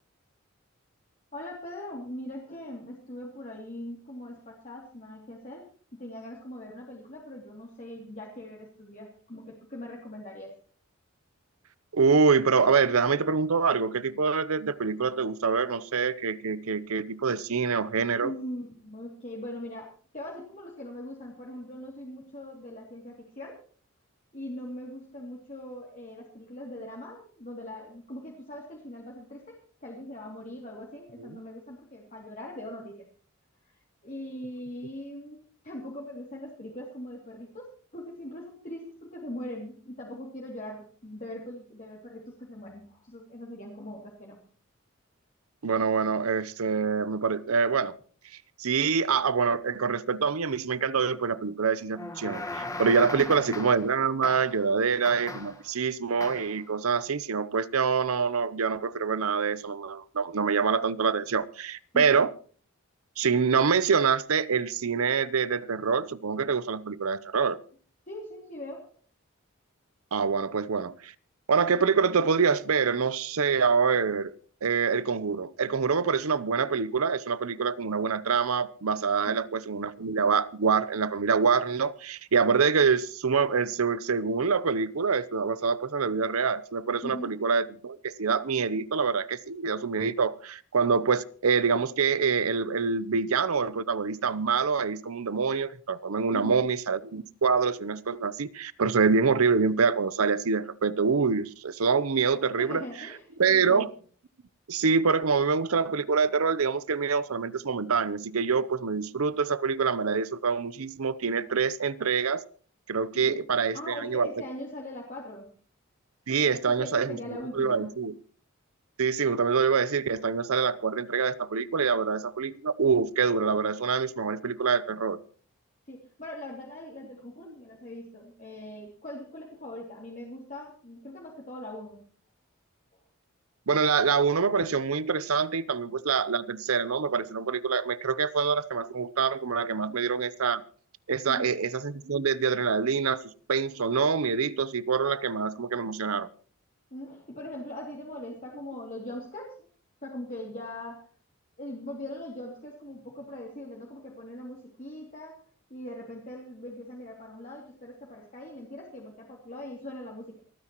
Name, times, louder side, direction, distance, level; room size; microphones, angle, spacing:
voice 1, 1.3-10.5 18.2-23.6 24.3-33.1 33.7-44.4 53.2-53.6 61.9-62.2 68.1-68.9 79.3-79.4 87.0-87.4 96.3-96.6 102.6-103.9 113.1-113.4 113.7-115.5 116.5-117.9 125.9-132.0 132.9-133.0 139.9-140.0 141.3-141.6 146.9-149.7 150.0-151.1 151.6-155.4 155.7-160.4, left 1 dB, 35° left, 2.7 m, -41 dB
voice 2, 11.9-18.3 31.2-31.4 45.6-48.0 48.6-62.3 63.2-67.6 70.1-71.1 71.5-74.3 74.6-102.9 103.4-103.9 104.7-112.4 112.9-114.3 116.3-117.2 117.5-118.1 119.0-125.2 133.7-140.6 141.1-146.3, right 5 dB, 90° right, 0.7 m, -26 dB
sound 1, 51.9-53.9 54.2-54.6 55.0-55.7 56.2-56.6, left 2 dB, 15° left, 1.4 m, -38 dB
28.5 x 9.8 x 3.0 m
head